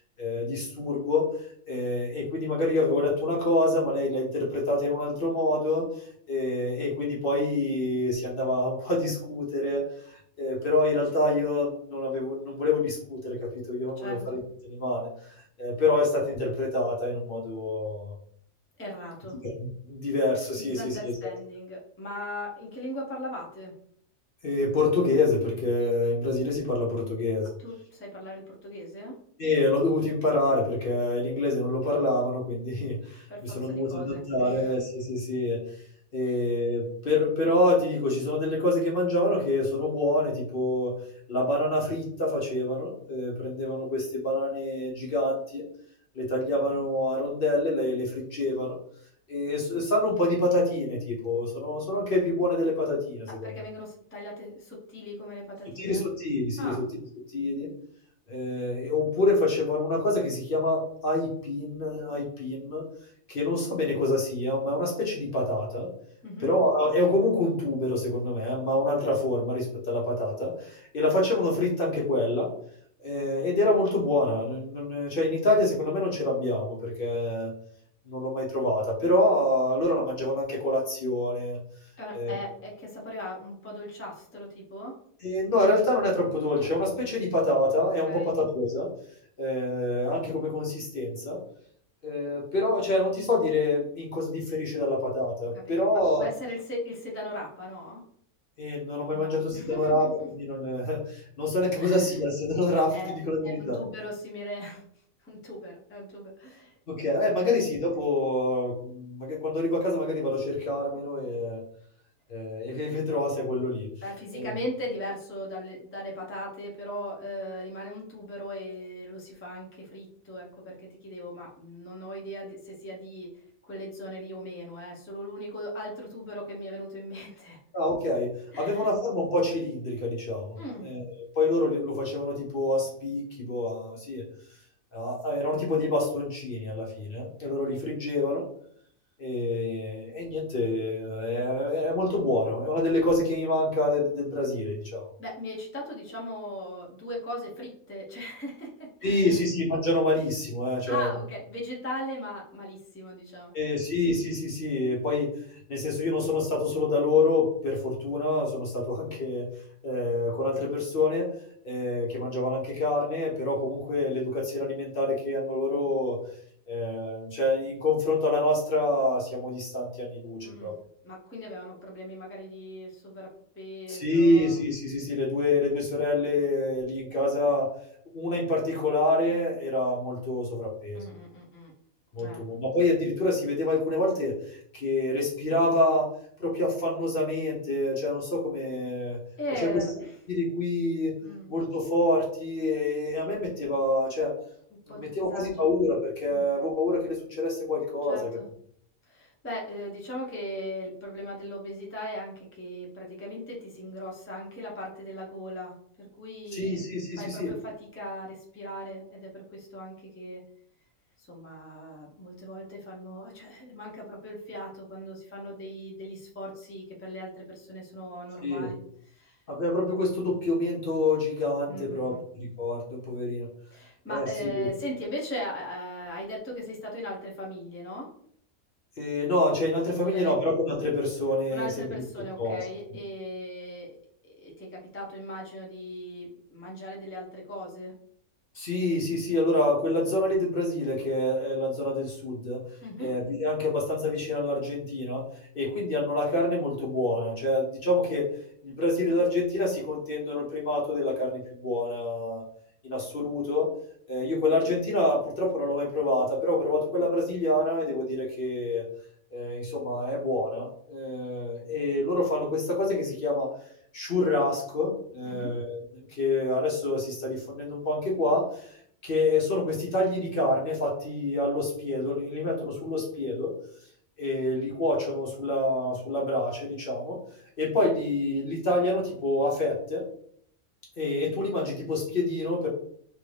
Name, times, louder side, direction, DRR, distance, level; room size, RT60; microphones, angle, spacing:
voice 1, 0.2-18.1 19.4-21.1 24.4-27.5 29.4-35.6 36.1-41.0 41.3-45.6 46.1-48.8 49.3-53.5 55.8-56.8 57.3-57.7 58.3-62.8 63.3-65.9 66.4-72.5 73.0-77.5 78.1-81.6 82.1-82.3 85.2-88.9 89.4-91.4 92.0-96.3 98.6-103.8 106.9-111.6 112.3-113.9 114.3-114.6 127.7-134.2 134.9-138.4 139.2-145.0 149.0-151.1 153.5-159.5 159.8-161.3 161.6-166.2 166.7-170.7 173.9-177.7 178.1-181.0 182.1-186.1 186.4-189.2 189.6-189.8 190.3-191.1 191.5-194.3 194.9-198.4 206.5-207.5 218.4-218.7 219.5-223.5 224.1-224.7 229.0-232.0 232.4-232.6 238.5-242.6 243.0-245.2 245.5-248.3 248.6-252.4 252.8-253.7 254.1-258.8 259.3-263.5 263.9-268.8 269.0-273.5 274.2-277.2 277.6-280.1 281.0-282.7, left 2 dB, 50° left, -2 dB, 0.7 m, -27 dB
voice 2, 14.0-14.4 18.8-19.4 20.6-23.7 27.6-29.2 33.3-34.7 36.2-36.4 53.4-56.1 56.6-56.8 66.2-66.5 82.0-85.0 88.0-88.3 95.5-95.7 96.2-98.0 99.1-100.3 101.8-102.2 102.9-103.1 103.4-104.8 105.2-106.7 107.3-107.5 114.0-120.7 121.0-123.3 123.6-127.6 128.5-128.9 130.6-130.9 145.2-149.4 150.9-153.7 170.4-170.8 171.0-173.3 173.5-174.6 180.9-181.7 182.1-182.4 189.4-190.1 191.2-191.5 194.9-195.7 196.3-196.5 198.1-198.4 199.0-206.8 207.2-210.4 211.2-218.8 219.0-219.4 221.7-222.2 223.7-228.1 230.0-230.4 231.5-233.9 234.2-237.9 242.8-243.1 265.2-265.5, left 1 dB, 15° left, -2 dB, 0.4 m, -38 dB
3.1 x 2.5 x 3.2 m, 0.63 s
omnidirectional pair, 1.5 m